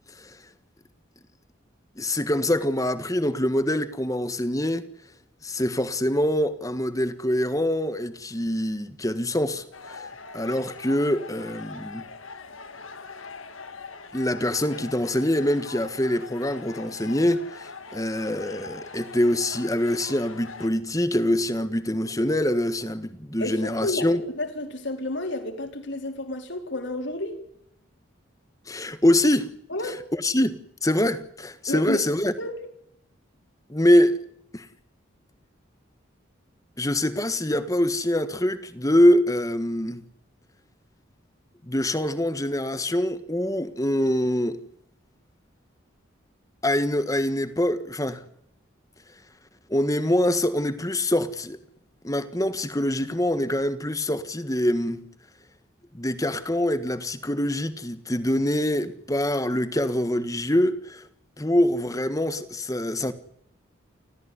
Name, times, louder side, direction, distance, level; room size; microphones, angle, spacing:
voice 1, 2.0-4.9 5.4-10.1 10.3-12.0 14.1-24.2 28.7-29.5 29.8-32.3 33.7-34.2 34.5-34.6 36.8-40.0 41.7-44.6 46.6-48.2 49.7-51.6 52.0-55.0 55.9-61.0 61.4-63.1, left 1 dB, 15° left, 1.5 m, -24 dB
sound 1, 9.7-20.7, left 4 dB, 90° left, 2.2 m, -42 dB
voice 2, 23.4-24.1 24.4-27.4 29.7-30.0 31.7-32.0 32.4-32.6, left 1 dB, 65° left, 4.3 m, -30 dB
29.5 x 14.5 x 9.7 m
head